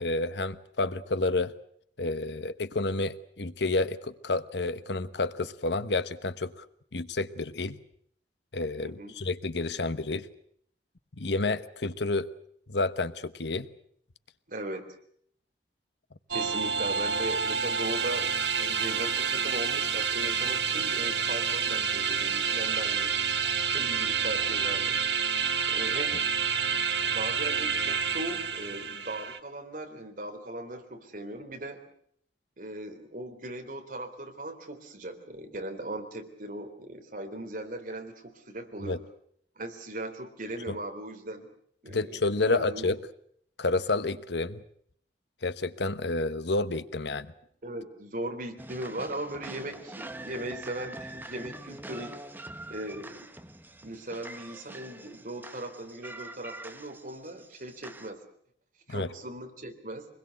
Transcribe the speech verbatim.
e, hem fabrikaları, e, ekonomi, ülkeye eko- ka- e, ekonomik katkısı falan gerçekten çok yüksek bir il. Hı E, hı. Sürekli gelişen bir il. Yeme kültürü zaten çok iyi. Evet. Kesinlikle. Ben de mesela doğuda gezme fırsatım olmuştu. Aslında yaşamak için e, kalmam tercih ederim. Planlarla çok iyi bir tercih ederdim. E, hem bazı yerleri çok soğuk, e, dağlık alanlar, yani dağlık alanları çok sevmiyorum. Bir de e, o Güneydoğu tarafları falan çok sıcak. E, genelde Antep'tir, o e, saydığımız yerler genelde çok sıcak oluyor. Evet. Ben sıcağa çok gelemiyorum Çok, abi, o yüzden e, bir de çöllere genelde açık, karasal iklim. Gerçekten e, zor bir iklim yani. evet, zor bir iklimi var ama böyle yemek yemeyi seven, yemek kültürü e, seven bir insan doğu taraflarında, Güneydoğu taraflarında o konuda şey çekmez. Evet. Yoksunluk çekmez.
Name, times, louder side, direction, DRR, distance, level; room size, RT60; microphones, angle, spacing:
voice 1, 0.0-1.5 2.0-6.6 6.9-7.8 8.5-10.3 11.2-12.3 12.7-13.7 38.8-39.0 40.7-40.8 41.9-43.0 43.6-44.6 45.4-47.3 58.9-59.1, left 2 dB, 80° left, 13 dB, 1.1 m, -30 dB
voice 2, 8.8-9.1 14.5-14.9 16.3-23.2 23.7-25.0 25.7-26.3 27.1-31.8 32.6-39.0 39.6-41.5 41.8-42.9 47.6-52.2 52.7-53.3 53.8-58.2 58.9-60.1, right 1 dB, 50° right, 5 dB, 3.7 m, -38 dB
sound 1, 16.3-29.4, right 6 dB, 80° right, 1.6 m, -28 dB
sound 2, 48.6-58.1, right 1 dB, 10° right, 1.3 m, -44 dB
24.5 x 21.0 x 8.1 m, 0.66 s
head